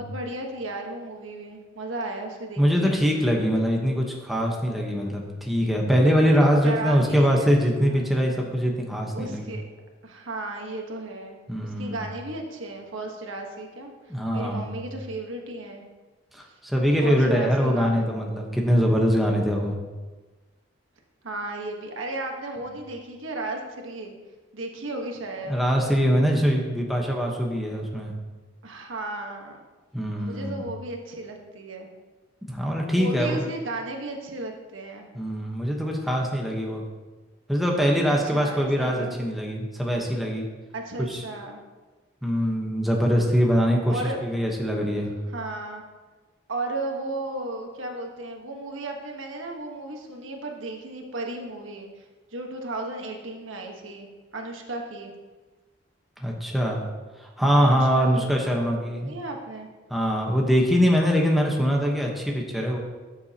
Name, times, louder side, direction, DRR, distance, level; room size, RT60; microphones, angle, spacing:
voice 1, 0.0-2.9 6.6-8.2 9.1-9.6 10.0-11.4 11.6-15.8 17.0-18.2 21.2-24.1 24.5-25.6 28.6-29.6 30.2-31.9 32.9-35.0 38.1-39.1 40.7-41.6 43.9-44.5 45.3-45.8 46.5-52.1 52.3-54.1 54.3-55.1 57.6-58.4 58.9-59.7, right 2 dB, 85° right, 2 dB, 1.3 m, -34 dB
voice 2, 2.6-9.5 11.5-12.0 14.1-14.7 16.3-19.7 25.5-28.1 29.9-30.6 32.5-33.4 35.1-36.8 37.5-40.5 41.1-41.2 42.2-45.1 56.2-56.8 57.2-59.1 59.9-62.8, equal, ahead, -1 dB, 1.1 m, -23 dB
13.5 x 7.1 x 2.9 m, 1.3 s
head